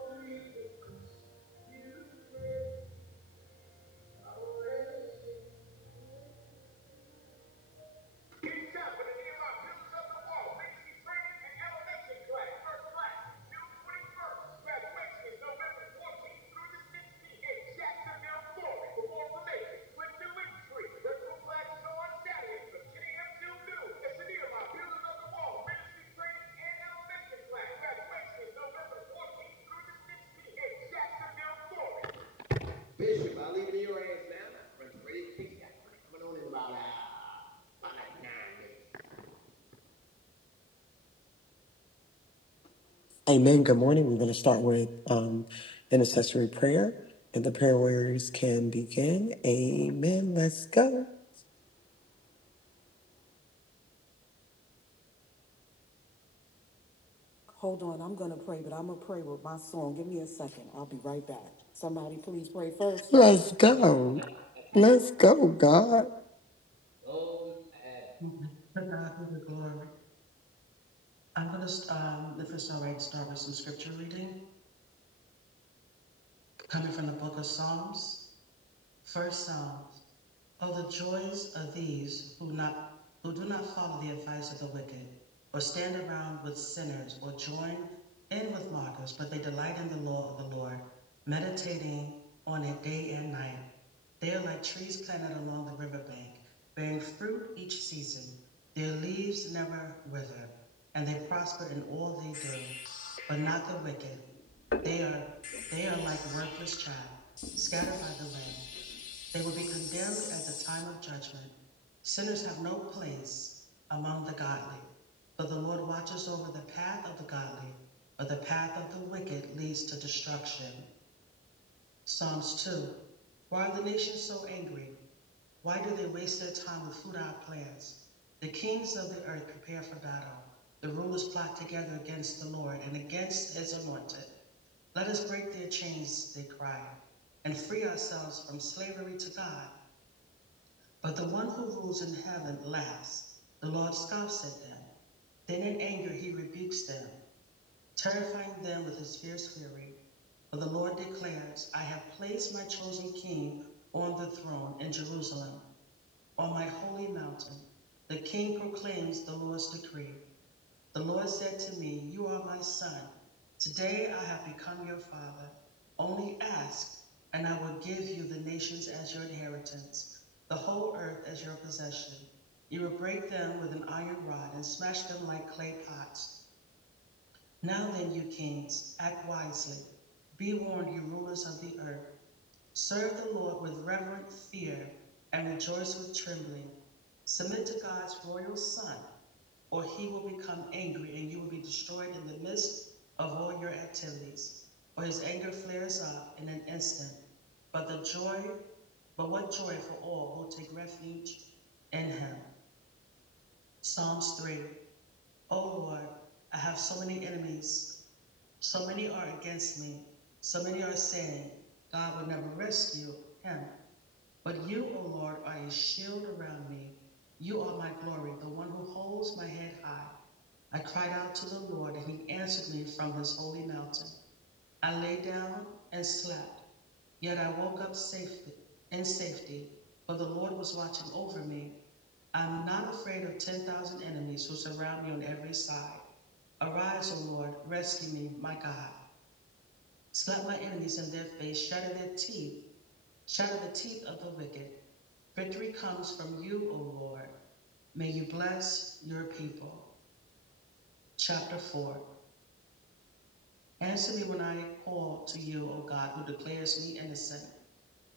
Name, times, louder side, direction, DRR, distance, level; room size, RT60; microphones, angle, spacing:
voice 1, 0.0-32.2 32.5-32.6 33.0-37.4 37.8-38.8 63.6-64.2 64.5-64.8 67.0-68.1, right 1 dB, 70° right, 1 dB, 5.5 m, -42 dB
voice 2, 43.3-46.9 47.3-51.1 63.1-64.2 64.7-66.1, left 1 dB, 30° left, 11 dB, 1.3 m, -24 dB
voice 3, 57.6-61.5 61.8-63.1, left 1 dB, 15° left, 4 dB, 2.5 m, -38 dB
voice 4, 68.2-69.9 71.3-74.4 76.7-78.2 79.0-79.8 80.6-82.8 83.2-85.1 85.5-87.9 88.3-90.8 91.3-92.2 92.5-93.6 94.2-96.3 96.8-98.3 98.7-100.5 100.9-102.7 103.3-104.2 104.8-105.3 105.7-107.1 107.6-108.6 109.3-111.5 112.0-113.5 113.9-114.8 115.4-117.7 118.2-120.9 122.1-122.9 123.5-124.9 125.6-127.9 128.4-130.4 130.8-134.3 134.9-136.9 137.4-139.7 141.0-143.2 143.6-144.9 145.5-147.1 148.0-149.9 150.5-153.6 153.9-155.6 156.4-157.6 158.1-160.2 160.9-163.1 163.6-165.5 166.0-166.9 167.3-170.1 170.5-172.3 172.7-176.3 177.6-179.8 180.4-182.0 182.7-184.9 185.3-186.7 187.3-189.0 189.7-192.8 193.2-194.5 195.0-197.2 197.7-198.6 199.2-201.4 201.9-202.4 203.8-204.7 205.5-206.1 206.5-207.9 208.6-210.0 210.4-211.5 211.9-213.2 213.4-213.7 214.4-216.9 217.4-220.1 220.7-224.2 224.8-226.5 227.2-228.5 228.9-229.7 230.1-231.7 232.3-236.0 236.6-238.9 240.1-242.6 243.3-244.7 245.4-247.3 247.9-249.8 251.2-252.0 253.8-257.5, right 2 dB, 85° right, 6 dB, 7.4 m, -37 dB
sound 1, 102.3-110.8, left 8 dB, 45° left, 3.3 m, -44 dB
sound 2, 104.5-109.9, left 1 dB, 85° left, 4.4 m, -44 dB
28.5 x 22.0 x 4.5 m, 0.77 s
head